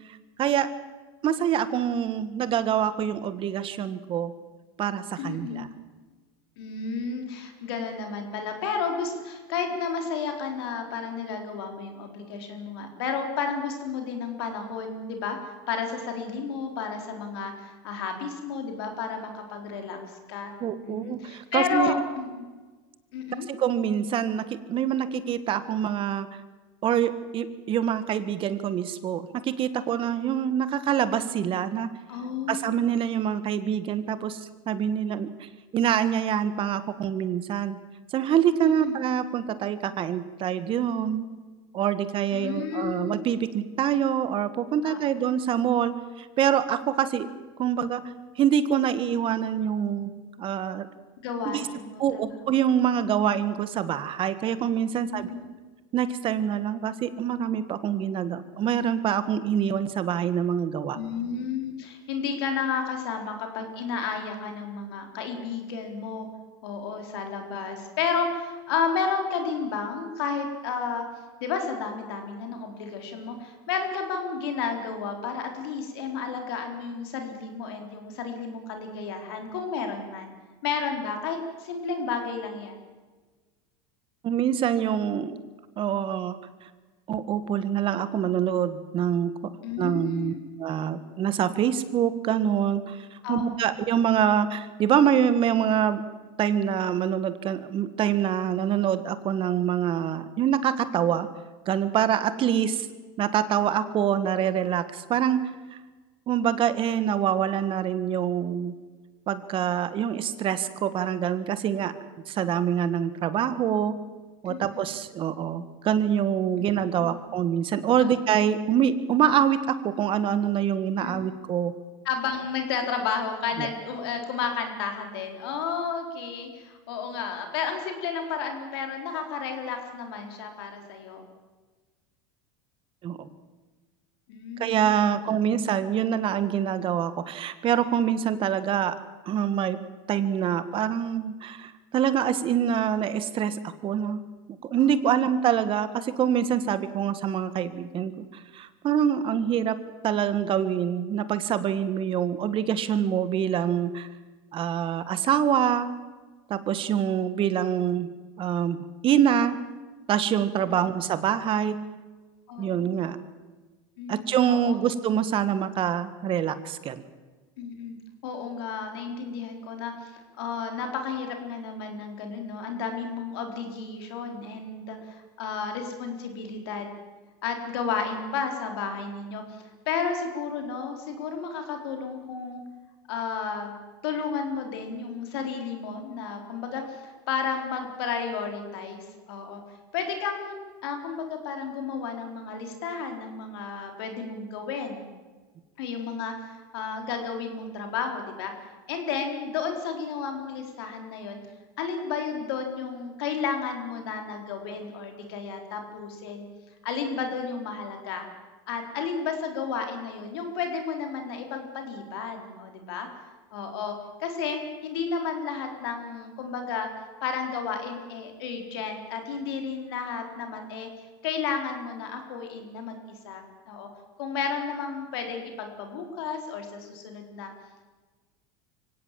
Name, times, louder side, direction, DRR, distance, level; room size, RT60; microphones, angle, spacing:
voice 1, 0.1-0.7 1.2-4.3 4.8-5.7 20.6-22.0 23.5-26.3 26.8-31.9 32.5-37.8 38.1-41.3 41.7-47.3 47.6-48.0 48.4-50.1 50.4-50.9 51.5-51.7 52.0-55.3 55.9-61.0 84.2-85.3 85.8-86.7 87.1-89.3 89.8-96.0 96.4-101.3 101.7-102.9 103.2-105.4 105.7-105.8 106.3-108.7 109.3-111.9 112.3-113.9 114.4-121.7 123.6-123.7 133.0-133.3 134.6-139.0 139.3-139.8 140.1-144.2 144.6-149.8 150.0-154.1 154.5-155.9 156.5-158.1 158.4-159.6 160.1-161.8 162.6-163.2 164.1-167.0, right 9 dB, 45° right, 13 dB, 1.6 m, -25 dB
voice 2, 5.2-5.7 6.6-15.4 15.7-20.0 20.3-20.5 20.8-22.5 23.1-23.5 32.1-32.8 38.6-39.0 42.3-43.1 44.8-45.0 51.2-52.3 54.9-55.4 60.9-66.3 66.6-71.0 71.4-80.3 80.6-82.8 89.6-90.4 93.2-93.7 114.5-114.8 116.6-116.7 117.0-117.2 118.0-118.1 121.0-121.1 122.0-131.2 134.3-134.9 144.8-145.0 160.7-160.8 162.5-162.9 164.0-164.8 167.6-168.0 168.2-176.9 177.4-182.6 183.1-183.7 184.0-189.6 189.9-195.1 195.8-198.5 198.9-201.4 201.8-206.4 206.8-208.3 208.7-213.1 213.5-216.9 217.2-220.9 221.2-223.9 224.2-227.5, left 6 dB, 80° left, 4 dB, 4.2 m, -32 dB
24.0 x 17.5 x 7.6 m, 1.3 s
supercardioid pair, 100°, 13 cm